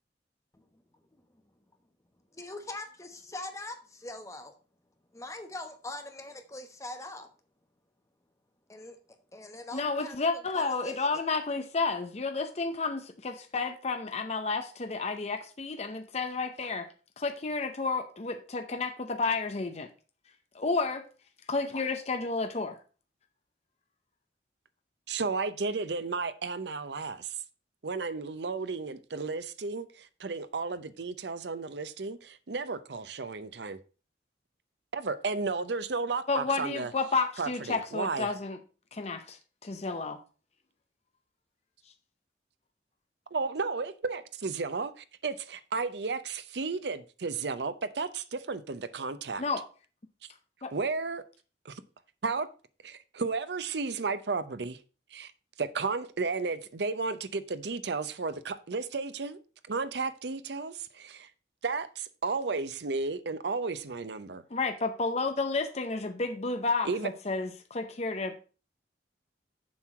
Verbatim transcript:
You have to set up Zillow. Mine don't automatically set up. And, and it no, with Zillow, it automatically says your listing comes gets fed from M L S to the I D X feed, and it says right there, click here to tour with, to connect with the buyer's agent, or click here to schedule a tour. So I did it in my M L S. When I'm loading the listing, putting all of the details on the listing, never call showing time. Ever. And no, there's no lockbox But what do on you the what box do you property. check so it Why? doesn't connect to Zillow? Oh, no, it connects to Zillow. It's I D X feeded to Zillow, but that's different than the contact. No. But Where, how, whoever sees my property, the con, and it's, they want to get the details for the co- list agent, contact details, that's always me and always my number. right, but below the listing there's a big blue box Even that says click here to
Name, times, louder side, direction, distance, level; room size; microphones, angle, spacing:
voice 1, 2.4-4.5 5.1-7.3 8.7-11.2, left 2 dB, 15° left, 1.0 m, -42 dB
voice 2, 9.7-16.9 17.2-19.9 20.5-21.1 21.5-22.8 36.3-38.6 38.9-40.2 49.4-49.6 50.6-50.7 64.5-68.4, left 3 dB, 35° left, 0.7 m, -31 dB
voice 3, 25.1-27.4 27.8-33.8 34.9-36.9 37.4-38.3 43.3-49.4 50.7-51.2 51.6-51.8 52.2-52.5 52.8-54.8 55.1-55.3 55.6-59.4 59.7-61.3 61.6-64.4 66.9-67.1, right 4 dB, 70° right, 0.7 m, -33 dB
7.3 x 4.6 x 5.9 m
head